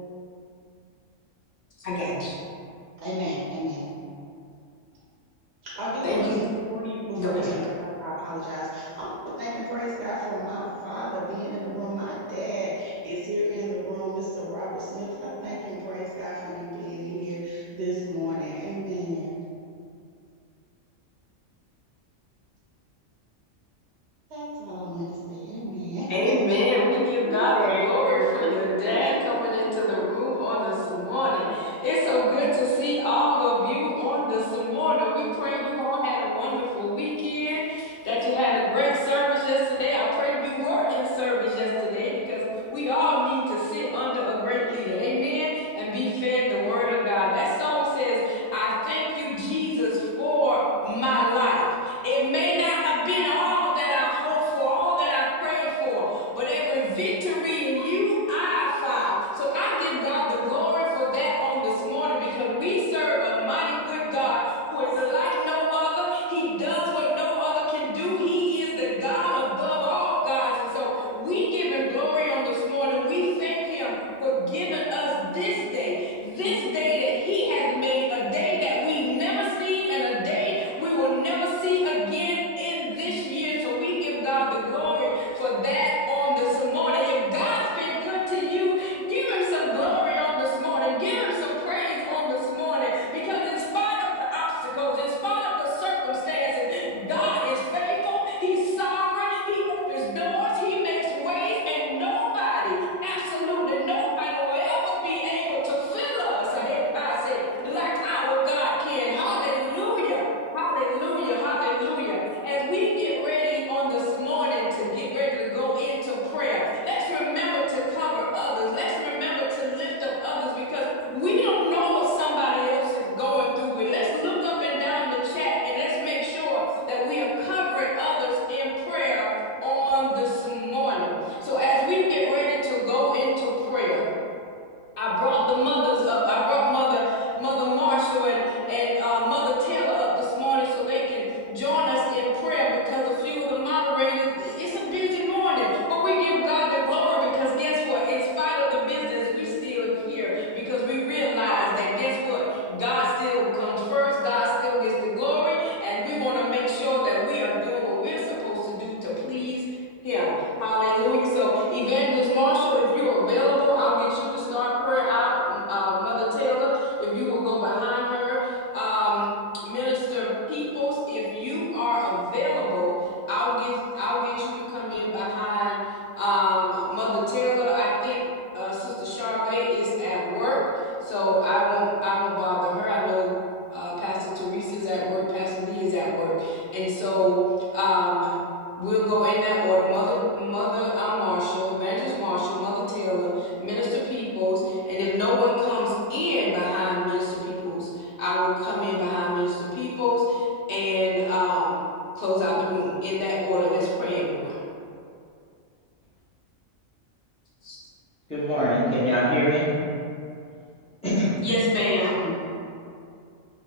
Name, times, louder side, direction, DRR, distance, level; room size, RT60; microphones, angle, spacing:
voice 1, 1.8-2.4 6.0-6.4 7.2-7.5 26.1-42.4 42.7-73.9 74.2-110.2 110.5-129.3 129.6-134.1 135.0-159.8 160.0-169.3 169.6-172.9 173.3-178.2 178.5-183.3 183.7-187.4 187.7-188.4 188.8-201.8 202.1-204.6 207.6-207.8 211.4-212.2, left 1 dB, 55° left, -6 dB, 0.7 m, -25 dB
voice 2, 3.0-3.9 5.6-19.4 24.3-26.6 27.2-29.2 211.9-212.5, equal, 60° right, -8 dB, 0.9 m, -32 dB
voice 3, 208.3-209.7 211.0-211.4, equal, 5° left, -11 dB, 0.7 m, -23 dB
2.8 x 2.4 x 3.4 m, 2.4 s
omnidirectional pair, 1.4 m